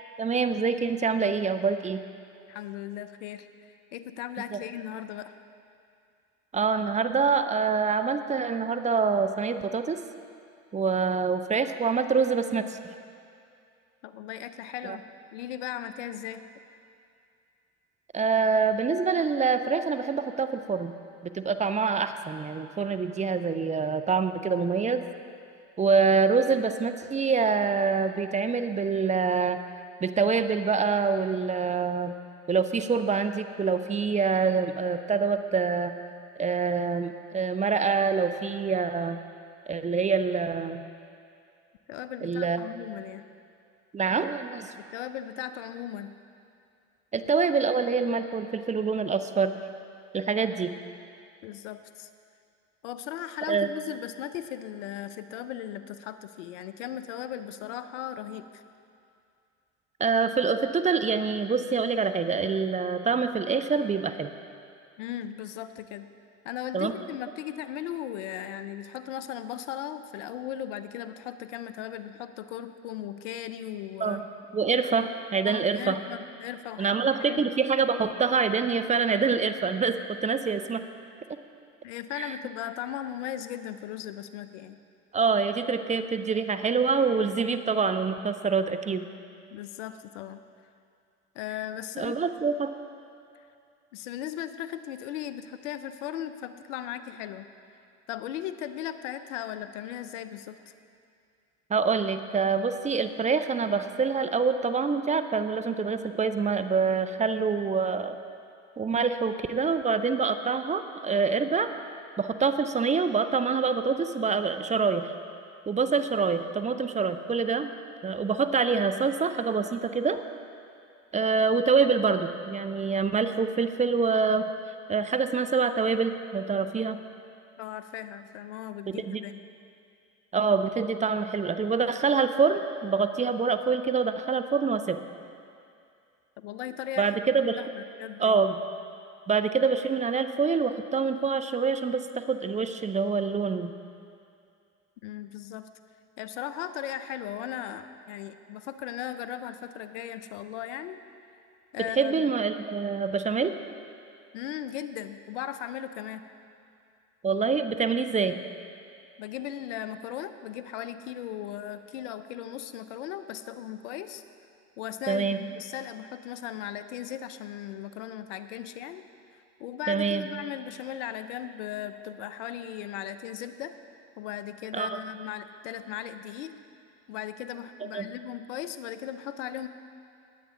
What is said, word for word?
تمام، ازيك انت عاملة ايه؟ اخبارك ايه؟ الحمد لله بخير. ايه كنت عاملة اكل ايه النهاردة بقى؟ اه النهاردة آه عملت النهاردة صينية بطاطس و- وفراخ، وعملت رز بسمتي. طب والله اكلة حلوة. قوليلي بقى عملتيها ازاي؟ آه بالنسبة للفراخ انا بحب احطها في الفرن، بتبقى طعمها احسن، يعني الفرن بيديها زي آه، طعم كده مميز. ورز البسمتي آه بيتعمل بال آه، بالتوابل بقى وال آه، ولو في شوربة عندك، ولو في آه، آه، بتاع دوت آه، آه، آه، مرقة، لو في آه، اللي هي التوابل بتاعته ال... عموما يعني. نعم. التوابل بتاعته عموما. التوابل اه اللي هي الملح والفلفل واللون الأصفر، الحاجات دي. بالظبط. هو بصراحة حلاوة آه، الرز البسمتي في ال- في التوابل اللي بتتحط فيه، يعني كم توابل بصراحة رهيب. آه، في ال- في التوتال يعني، بصي هقول لك على حاجة، الطعم في الآخر بيبقى حلو. امم بالظبط كده. انا والدتي تمام. لما بتيجي تعمله يعني بتحط مثلا بصلة في الاول، وبعد كده بتحط كم توابل، بتحط كركم وكاري و اه وقرفة، عيدان اه القرفة. قرفة قرفة أنا وحاجات عمالة كده. أفتكر في حاجة بحطها عيدان، هي فعلا عيدان القرفة. أنا بس كنت ناسية اسمها. هي فعلا بتبقى طعمها مميز جدا في الرز البسمتي يعني. اه هي دي تركية بتدي ريحة حلوة، والزبيب طبعا والمكسرات أكيد. بالظبط طبعا. آه بس آه، بس وحط- بس بالنسبة للفراخ انت بتقولي بتحطيها في الفرن فبتطلع معاكي حلوة. طب قوليلي التتبيلة بتاعتها ولا بتعمليها ازاي بالظبط؟ هقول لك، بصي الفراخ انا بغسلها الاول طبعا، انت عارفه إنه لازم تتغسل كويس م- بخل وملح وكده، وبعدين بقطعها آه، اربع، بحطها في الصينية، وبقطع معاها بقى بطاطس بقى شرايح، وبصل شرايح، طماطم شرايح، كل ده. آه، وبحط عليها صلصة حاجة بسيطة كده، آه، وتوابل برضو، يعني ملح وفلفل وحاجة اسمها سبع توابل لو تعرفيها. اه عارفاها عارفاها، ماما بتجيبها بتدي دايما. اه بتدي طعم حلو الاكل. بدخلها الفرن، بغطيها بورق فويل كده وادخلها الفرن واسيبها. طب والله طريقة بعد حلوة كده بش... وسهلة بجد يعني. اه بعد كده بشيل من عليها الفويل واحطها من فوق على الشواية عشان بس تاخد الوش اللي هو اللون. امم بالظبط. هي بصراحة طريقة حلوة، وانا يعني بفكر ان انا اجربها الفترة الجاية ان شاء الله يعني. بتحبي آه، الم... البشاميل؟ امم جدا، وبعرف اعمله كمان. والله بتعمليه ازاي؟ بجيب المكرونة، بجيب حوالي كيلو كيلو أو كيلو ونص مكرونة وبسلقهم كويس. وأثناء تمام. السلق بحط مثلا معلقتين زيت عشان المكرونة ما تعجنش يعني. وبعد كده تمام. بعمل بشاميل على جنب، بتبقى حوالي معلقتين زبدة. وبعد كده اه معلق تلات معالق دقيق. وبعد كده بح- تمام. بقلبهم كويس، وبعد كده بحط عليهم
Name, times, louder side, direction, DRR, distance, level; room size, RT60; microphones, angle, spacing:
voice 1, 0.2-2.0 4.5-4.6 6.5-10.0 10.7-12.8 14.8-15.0 18.1-20.9 21.2-25.0 25.8-29.6 30.0-32.1 32.5-35.9 36.4-39.2 39.7-40.8 42.2-42.6 43.9-44.7 47.1-49.5 50.1-50.7 53.5-53.7 60.0-64.3 66.7-66.9 74.0-74.2 74.5-76.0 76.8-80.8 82.2-82.4 85.1-89.1 92.0-92.7 101.7-108.2 108.8-111.7 112.2-115.1 115.7-117.7 118.0-120.2 121.1-124.4 124.9-127.0 128.9-129.2 130.3-135.0 137.0-137.6 138.2-138.6 139.3-143.7 152.0-153.5 157.2-158.4 165.1-165.4 169.9-170.3 174.7-175.0 177.8-178.1, right 5 dB, 20° right, 10 dB, 0.6 m, -26 dB
voice 2, 2.5-5.4 14.0-15.0 15.3-16.4 41.9-43.2 44.9-46.1 51.4-52.1 52.8-58.6 65.0-66.0 66.4-74.3 75.4-77.5 81.8-84.8 89.5-90.4 91.3-92.1 93.9-97.5 98.1-100.6 127.6-129.4 136.4-137.2 137.6-138.4 145.0-145.6 146.2-151.0 151.7-152.1 154.3-156.2 159.2-164.2 164.8-169.0 169.6-173.7 174.2-176.5 177.1-179.7, left 11 dB, 80° left, 11 dB, 0.7 m, -37 dB
19.5 x 8.1 x 3.8 m, 2.4 s
hypercardioid pair, 75°, 36 cm